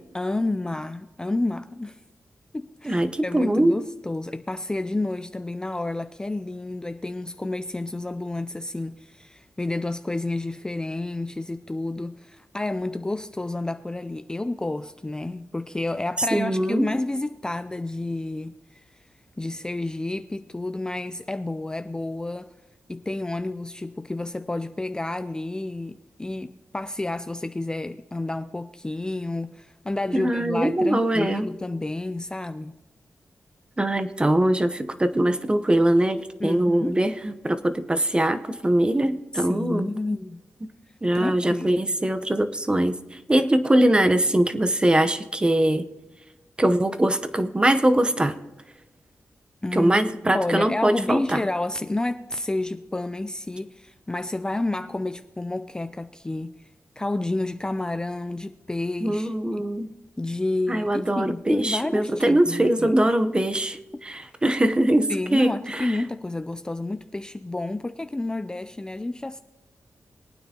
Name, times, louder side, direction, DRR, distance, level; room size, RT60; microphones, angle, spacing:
voice 1, 0.1-2.0 2.5-18.8 19.4-22.5 22.9-32.8 36.4-37.0 39.3-40.4 41.1-41.9 49.6-56.6 57.0-59.7 60.2-60.9 61.2-63.2 65.1-69.4, left 2 dB, 15° left, 10 dB, 0.4 m, -30 dB
voice 2, 2.8-3.7 16.3-16.9 30.1-31.5 33.8-39.9 40.6-40.7 41.0-45.9 46.6-48.4 49.7-51.4 59.0-59.9 60.7-65.9, right 1 dB, 20° right, 10 dB, 0.7 m, -22 dB
22.0 x 9.3 x 2.8 m, 1.1 s
wide cardioid pair, 95°, 5 cm